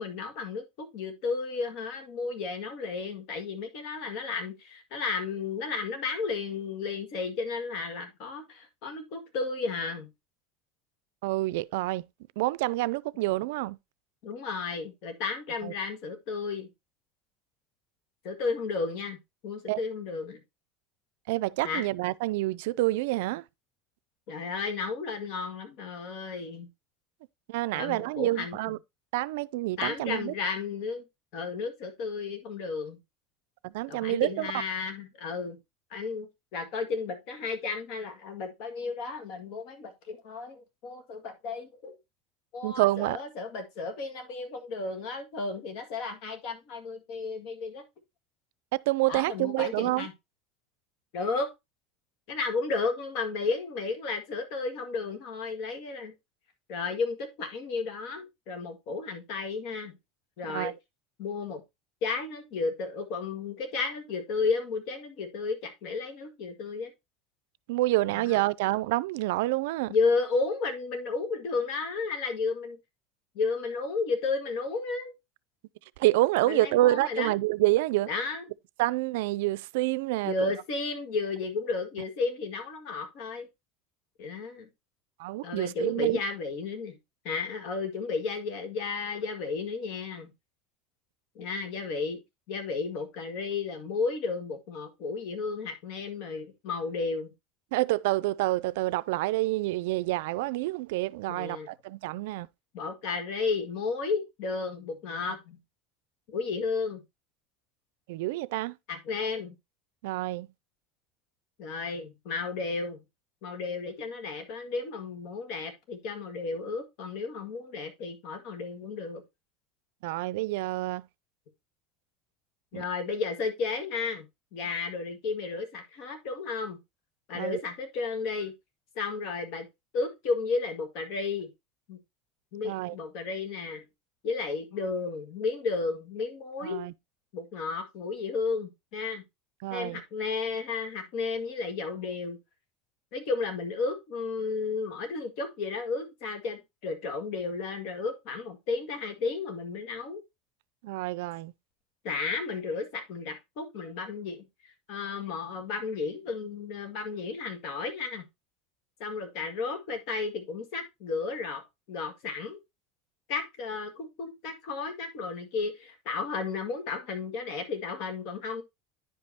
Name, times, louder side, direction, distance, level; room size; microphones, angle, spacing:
voice 1, 0.0-10.1 14.2-16.7 18.2-19.2 19.4-20.4 21.6-21.8 24.3-26.7 27.7-28.6 29.8-31.0 31.3-33.0 33.9-35.6 35.9-42.0 42.5-47.8 49.1-50.1 51.1-51.5 52.3-56.1 56.7-59.9 60.4-60.7 61.2-61.6 62.0-66.9 68.1-68.4 69.9-72.8 73.3-75.1 76.4-77.4 78.1-78.5 80.2-83.5 84.2-84.7 85.4-87.0 87.2-90.3 91.3-92.2 92.5-97.3 101.3-101.7 102.7-105.6 106.3-107.0 108.9-109.6 111.6-113.0 113.4-119.2 122.7-124.3 124.5-126.8 127.3-128.5 128.9-129.7 129.9-131.5 131.9-132.0 132.5-133.8 134.2-136.8 137.3-139.2 139.7-142.4 143.1-150.2 152.0-154.4 154.9-158.2 159.0-161.6 161.9-162.6 163.3-168.6, left 4 dB, 60° left, 1.8 m, -33 dB
voice 2, 11.2-12.0 12.4-13.8 15.6-15.7 19.7-19.8 21.3-23.4 27.5-28.8 29.1-30.3 33.6-34.5 42.6-43.2 48.7-50.1 60.5-60.7 67.7-69.9 76.0-78.1 78.8-80.5 85.2-86.2 97.7-102.5 108.1-108.8 110.0-110.5 120.0-121.1 122.7-122.8 127.3-127.6 132.6-133.0 136.6-136.9 139.6-140.0 150.8-151.5, right 18 dB, 80° right, 0.3 m, -28 dB
9.9 x 5.3 x 2.7 m
supercardioid pair, 140°, 0 cm